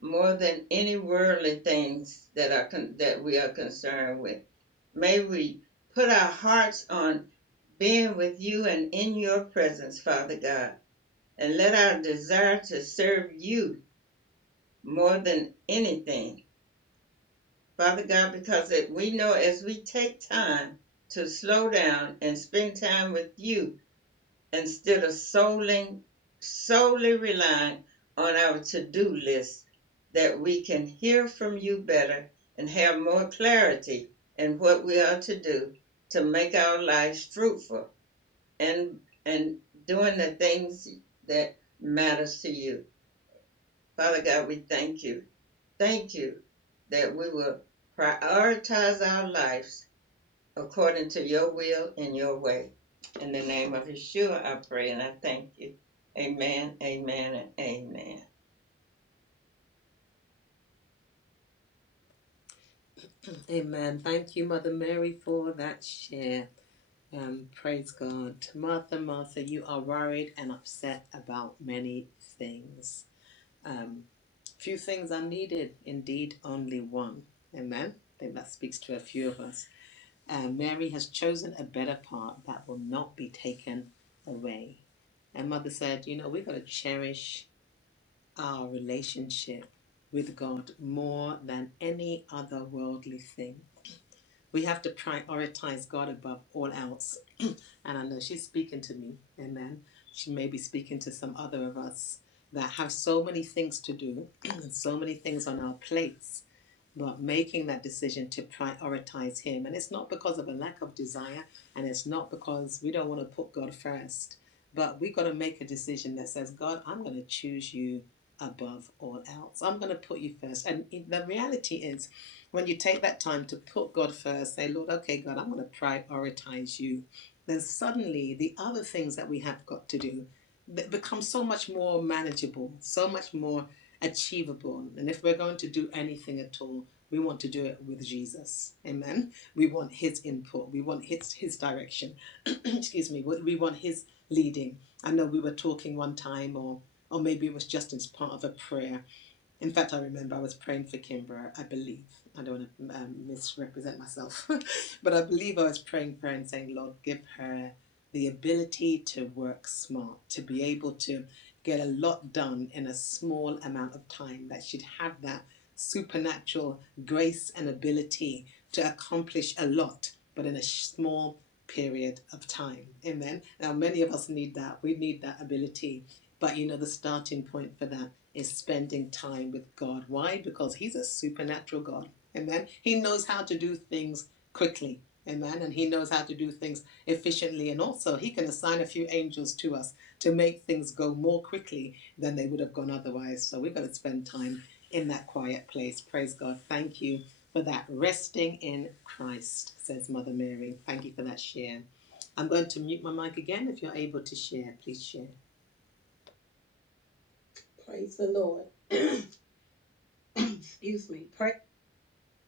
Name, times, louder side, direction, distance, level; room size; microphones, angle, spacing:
voice 1, 0.0-4.4 4.9-5.6 6.0-7.2 7.8-10.7 11.4-13.8 14.8-16.4 17.8-20.7 21.1-23.7 24.5-26.0 26.4-27.8 28.2-29.6 30.1-32.3 32.6-34.0 34.4-35.7 36.1-37.9 38.6-39.0 39.3-39.5 39.9-41.0 41.2-41.5 41.8-42.8 44.0-45.2 45.8-46.4 46.9-47.6 48.0-49.8 50.6-52.7 53.1-55.7 56.1-58.2, right 2 dB, 50° right, 0.6 m, -27 dB
voice 2, 63.0-66.5 67.1-72.0 72.4-73.0 73.6-74.0 74.6-77.2 77.5-77.9 78.2-79.6 80.0-83.9 84.3-84.8 85.3-87.4 88.4-89.7 90.1-94.0 94.5-99.8 100.1-102.2 102.5-106.1 107.0-111.5 111.8-114.3 114.7-118.0 118.4-130.3 130.7-133.7 134.0-136.8 137.1-144.0 144.3-146.8 147.1-149.3 149.6-157.7 158.1-165.4 165.8-168.4 168.7-171.3 171.7-176.0 176.4-178.1 178.3-184.2 184.5-185.0 185.3-201.9 202.1-205.4, left 5 dB, 70° left, 0.3 m, -33 dB
voice 3, 207.8-209.3 210.3-211.5, equal, 20° left, 0.5 m, -31 dB
3.0 x 2.1 x 2.4 m
head